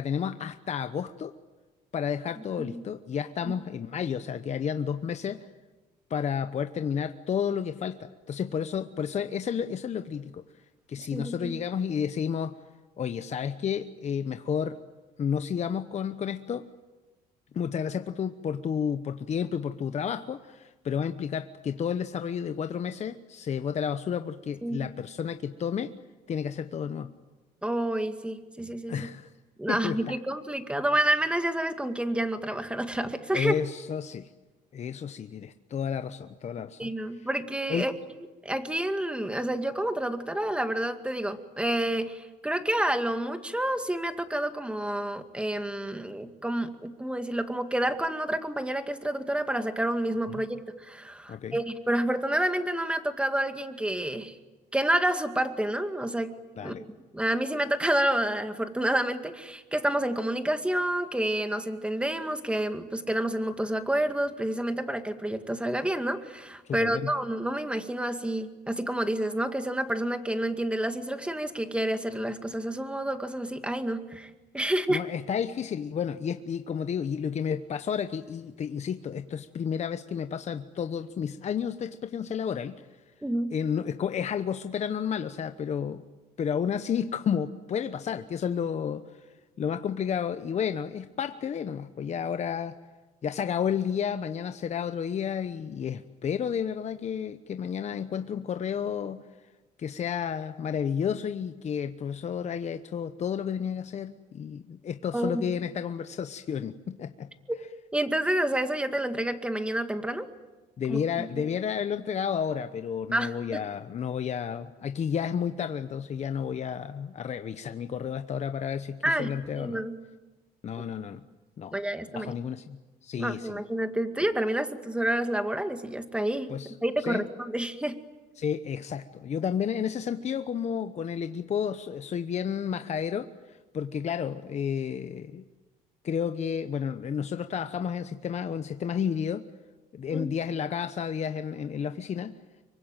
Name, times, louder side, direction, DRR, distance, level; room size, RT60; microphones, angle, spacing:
voice 1, 0.0-1.3 1.9-5.5 6.1-10.4 10.9-12.6 13.0-14.8 15.2-16.7 17.5-25.9 26.3-27.1 28.9-29.3 29.7-30.1 33.3-34.3 34.7-36.9 37.7-37.9 50.3-50.4 51.3-51.6 56.6-56.8 66.6-67.1 74.9-82.8 83.5-86.0 86.4-89.0 89.6-92.7 93.2-99.2 99.8-107.3 110.8-119.8 120.6-121.2 121.6-121.7 122.1-123.6 126.5-126.7 127.1-127.3 128.4-133.3 133.7-135.4 136.0-139.4 139.9-142.3, left 7 dB, 40° left, 9 dB, 1.0 m, -31 dB
voice 2, 11.0-11.5 24.6-24.9 27.6-29.0 29.6-33.5 36.8-37.9 38.4-54.3 54.7-56.3 56.6-56.9 57.1-75.0 83.2-83.5 105.1-105.6 107.5-107.6 107.9-110.3 110.9-111.3 113.1-113.6 119.0-120.0 121.7-122.3 123.2-126.5 126.8-128.0 140.1-140.3, right 1 dB, 5° right, 8 dB, 2.1 m, -29 dB
26.0 x 23.5 x 9.1 m, 1.2 s
cardioid pair, 110°, 17 cm